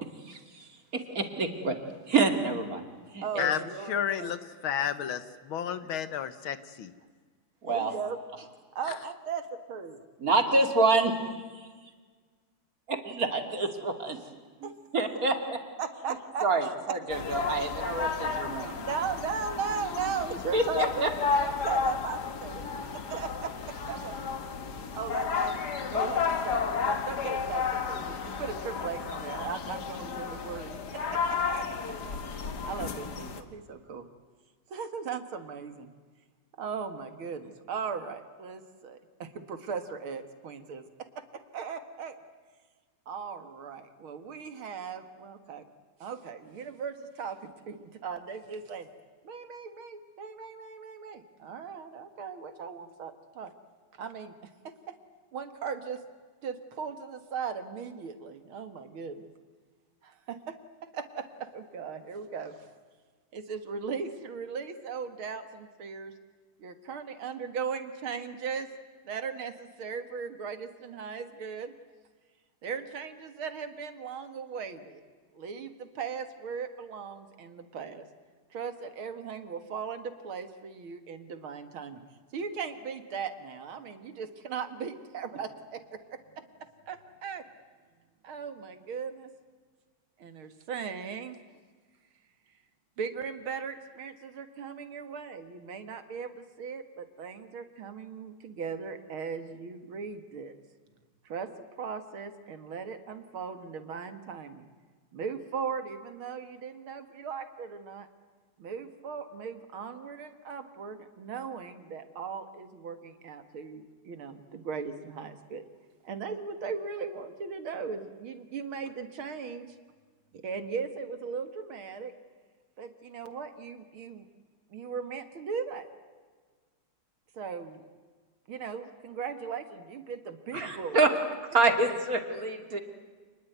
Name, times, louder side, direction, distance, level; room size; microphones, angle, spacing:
voice 1, 0.3-0.6 0.9-1.7 2.1-2.8 3.1-3.5 7.6-7.9 10.2-11.1 12.9-14.2 14.9-15.6 16.4-18.7 20.5-21.1 130.5-131.1 131.5-132.8, right 3 dB, 40° right, 2.8 m, -27 dB
voice 2, 3.2-4.3 7.6-8.2 8.7-10.0 14.6-14.7 15.8-17.0 18.8-21.1 21.4-22.6 22.9-24.2 24.7-30.8 31.1-31.8 32.0-32.2 32.7-34.1 34.7-35.9 36.6-42.2 43.1-45.6 46.0-48.9 49.2-53.5 53.9-55.0 55.3-56.0 56.4-59.3 60.0-60.6 60.9-62.5 63.3-66.1 66.6-68.7 69.0-71.7 72.6-75.0 75.3-78.1 78.5-82.0 82.3-86.4 86.9-87.4 88.2-89.3 90.2-91.4 93.0-100.6 101.2-101.5 101.8-104.7 105.1-108.1 108.6-115.6 116.0-119.8 120.3-122.1 122.8-124.3 124.7-125.9 127.3-127.8 128.5-131.0, right 6 dB, 70° right, 2.5 m, -38 dB
voice 3, 3.9-4.4 4.6-6.9, left 9 dB, 70° left, 1.9 m, -31 dB
sound 1, 17.1-33.4, left 6 dB, 50° left, 2.0 m, -32 dB
28.0 x 20.5 x 9.4 m
omnidirectional pair, 2.4 m